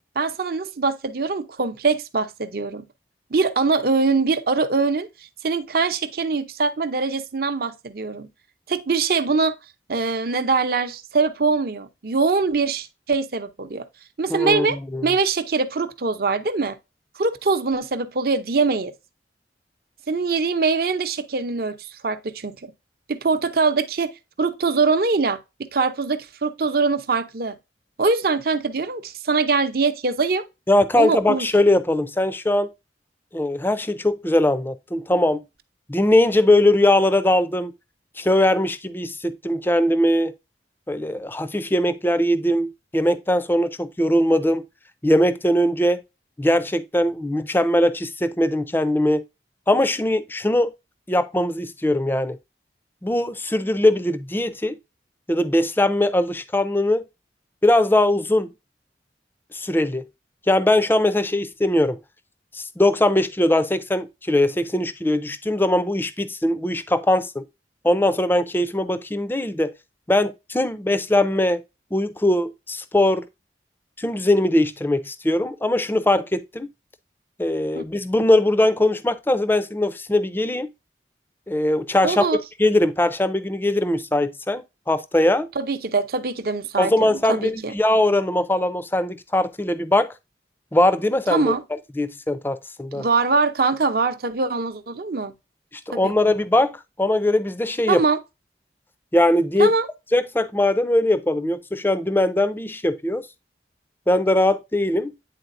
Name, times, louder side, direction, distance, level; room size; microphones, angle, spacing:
voice 1, 0.2-2.8 3.3-5.1 5.4-8.3 8.7-9.5 9.9-13.8 14.2-16.8 17.2-18.9 20.1-22.7 23.1-24.1 24.4-27.6 28.0-30.5 31.0-31.5 77.7-77.9 82.0-82.4 85.6-87.7 91.3-91.6 92.9-95.3 95.9-96.1 97.9-98.2 99.6-99.9, right 4 dB, 55° right, 0.7 m, -23 dB
voice 2, 14.3-15.1 30.7-32.7 33.3-35.4 35.9-37.7 38.2-40.3 40.9-44.6 45.0-46.0 46.4-49.2 49.7-50.7 51.1-52.4 53.0-54.8 55.3-57.0 57.6-58.5 59.5-60.1 60.5-62.0 62.5-67.4 67.8-69.7 70.1-71.6 71.9-73.2 74.0-76.7 77.4-80.7 81.5-82.2 82.6-85.5 86.8-90.1 90.7-91.5 92.0-93.1 95.9-98.0 99.1-99.7 100.1-103.3 104.1-105.1, left 1 dB, 10° left, 0.5 m, -20 dB
9.2 x 4.0 x 2.5 m
head